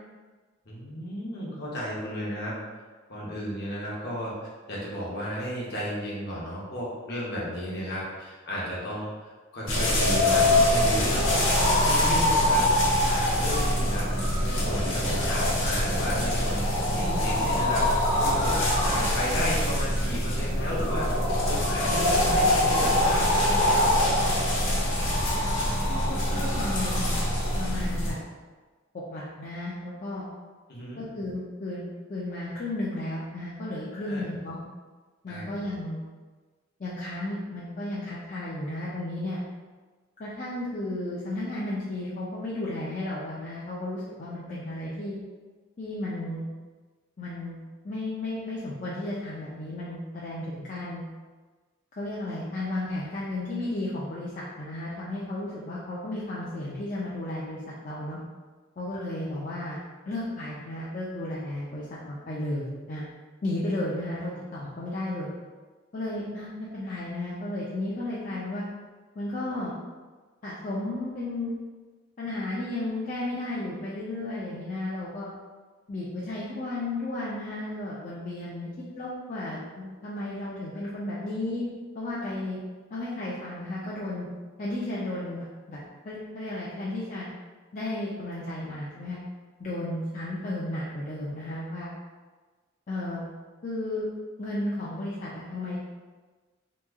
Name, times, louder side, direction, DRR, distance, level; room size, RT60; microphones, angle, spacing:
voice 1, 0.7-2.6 3.1-4.3 4.7-9.1 9.5-11.5 11.8-14.1 14.4-17.8 18.2-18.6 18.8-21.1 21.5-23.9 30.7-31.0 33.9-34.2 35.3-35.4 58.9-59.0, equal, 60° left, -5 dB, 0.9 m, -33 dB
sound 1, 9.7-28.1, left 1 dB, 85° left, 1.1 m, -24 dB
voice 2, 26.3-27.1 27.5-28.2 28.9-30.3 31.0-34.6 35.2-36.0 36.8-39.4 40.2-45.1 45.8-46.5 47.2-47.6 47.8-51.0 52.0-58.2 58.8-59.8 60.1-63.1 63.4-65.3 65.9-68.6 69.2-69.7 70.4-71.5 72.2-75.3 75.9-78.7 79.0-81.7 81.9-82.6 82.9-84.3 84.6-85.8 86.0-87.3 87.7-89.2 89.6-91.9 92.9-93.2 93.6-94.1 94.4-95.8, left 1 dB, 40° left, -7 dB, 0.5 m, -33 dB
2.9 x 2.3 x 3.5 m, 1.3 s
head